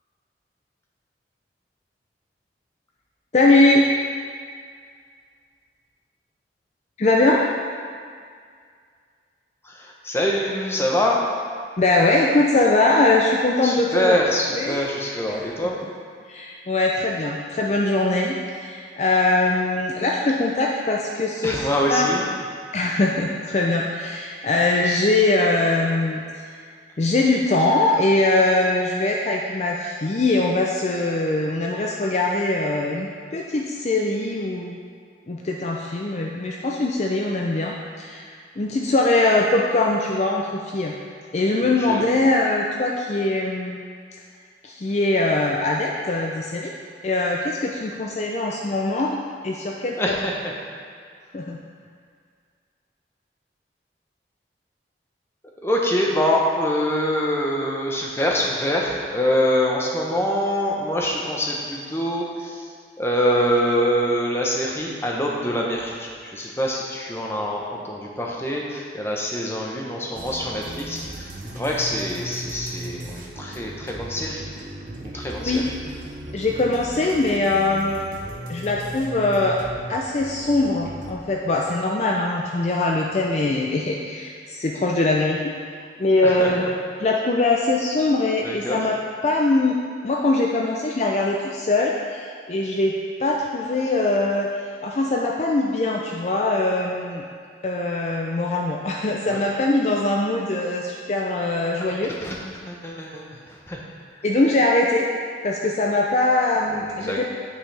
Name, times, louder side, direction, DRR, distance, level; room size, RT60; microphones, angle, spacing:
voice 1, 3.3-3.8 7.0-7.4 11.8-14.1 14.5-14.8 16.3-22.1 22.7-26.4 27.0-34.8 35.3-41.0 41.3-43.8 44.6-46.7 47.0-50.1 51.3-51.6 75.4-75.7 76.3-78.0 78.5-79.6 79.9-85.4 86.0-86.6 87.0-89.0 89.2-89.8 90.0-92.9 93.2-94.5 94.8-97.2 97.6-102.1 104.2-105.0 105.4-107.3, left 2 dB, 40° left, -1 dB, 0.4 m, -22 dB
voice 2, 9.6-11.2 13.6-15.8 21.4-22.3 41.6-42.1 50.0-50.5 55.6-62.7 63.0-74.4 75.0-75.7 86.2-86.7 88.4-88.9 99.3-99.5 102.2-102.4 102.7-103.8 104.2-104.3 106.7-107.3, equal, 15° left, -2 dB, 0.7 m, -25 dB
sound 1, 70.2-81.1, right 1 dB, 50° right, 0.7 m, -37 dB
8.9 x 5.5 x 3.3 m, 2.1 s
head